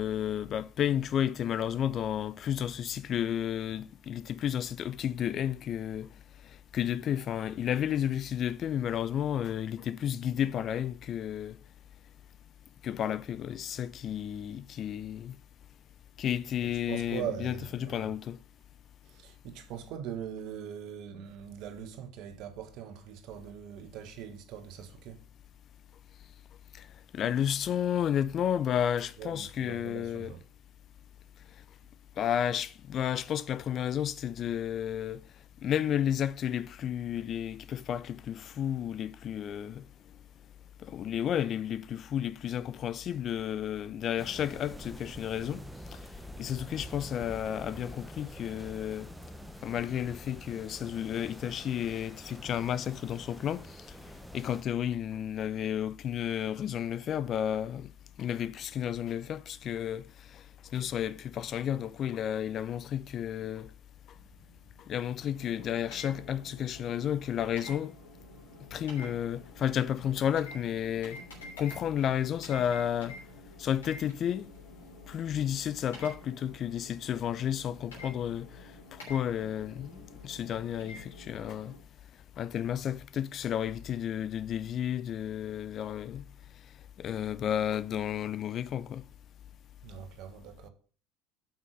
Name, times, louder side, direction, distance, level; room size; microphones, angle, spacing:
voice 1, 0.0-6.1 6.7-11.6 12.8-15.4 16.2-17.5 17.8-18.4 27.1-30.3 32.2-35.2 35.6-39.8 40.8-45.6 45.9-46.0 46.4-49.1 49.6-53.8 54.3-57.9 58.2-60.1 60.3-60.4 60.7-63.7 64.9-67.9 68.7-71.2 71.6-73.2 73.6-74.5 75.1-78.5 78.9-81.8 82.4-86.2 87.0-89.0, left 9 dB, 45° left, 0.4 m, -32 dB
voice 2, 16.6-18.2 19.0-25.2 29.2-30.4 60.7-61.2 64.1-64.9 89.8-90.7, right 9 dB, 55° right, 1.3 m, -42 dB
sound 1, 44.2-54.6, equal, 5° right, 0.7 m, -47 dB
sound 2, 65.3-81.8, left 1 dB, 80° left, 3.2 m, -49 dB
5.7 x 5.7 x 6.2 m
hypercardioid pair, 70°, 0 cm